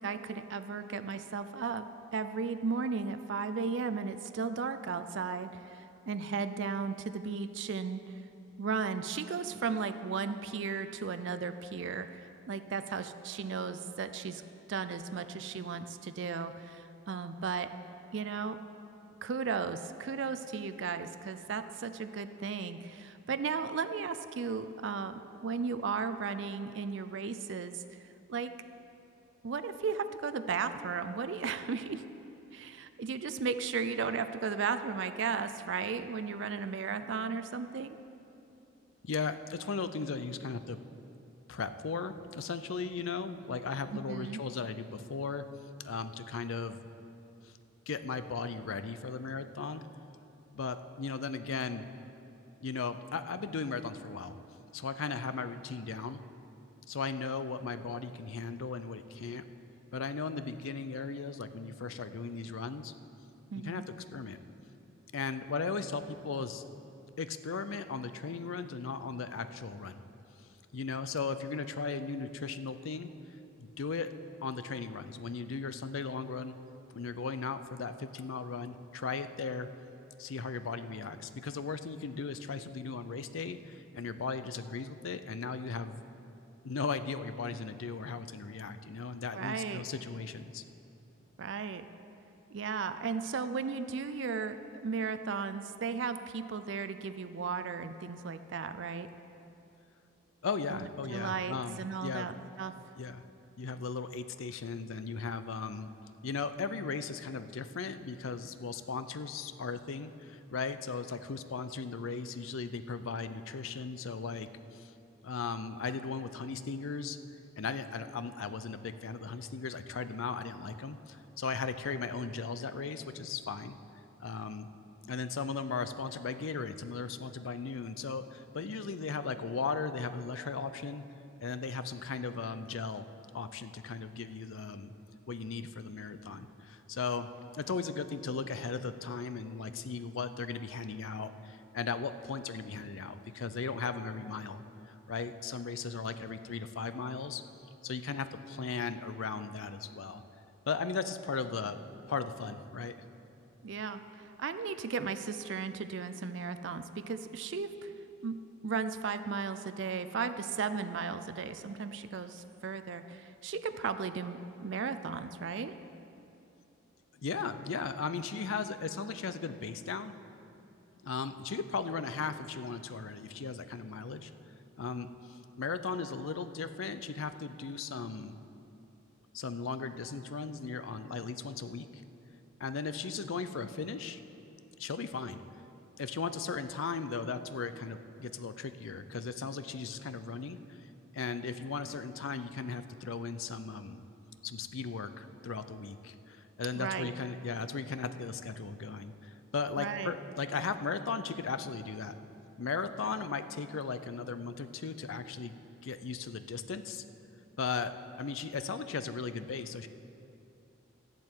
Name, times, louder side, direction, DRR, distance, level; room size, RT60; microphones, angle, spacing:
voice 1, 0.0-1.9 2.1-8.2 8.6-14.4 14.7-17.7 18.1-18.6 19.2-28.0 28.3-28.5 29.4-32.0 32.5-38.0 43.9-44.4 63.5-63.8 89.3-89.9 91.4-91.8 92.5-94.6 94.8-99.1 100.7-102.7 153.6-157.9 158.2-165.7 196.7-197.1 199.8-200.1, right 5 dB, 60° right, 11 dB, 0.4 m, -35 dB
voice 2, 39.0-40.8 41.5-45.4 45.8-46.9 47.4-47.5 47.9-49.8 50.5-51.9 52.6-54.3 54.7-56.2 56.9-59.4 59.9-62.9 63.5-64.4 65.1-66.6 67.2-70.0 70.7-73.1 73.6-74.1 74.4-76.6 76.9-79.7 80.2-86.0 86.6-90.6 100.4-102.3 103.0-103.2 103.6-105.9 106.2-114.9 115.2-117.2 117.6-123.8 124.2-124.7 125.1-131.0 131.4-133.0 133.3-134.9 135.3-137.3 137.6-147.4 147.8-150.2 150.7-151.8 152.1-153.0 167.2-170.1 171.0-174.3 174.8-178.3 179.3-182.0 182.6-184.2 184.8-185.4 186.0-190.8 191.1-194.0 194.4-202.2 202.6-205.5 205.8-207.0 207.6-207.9 208.2-209.9, left 5 dB, 75° left, 12 dB, 0.5 m, -37 dB
13.5 x 10.5 x 4.5 m, 2.7 s
head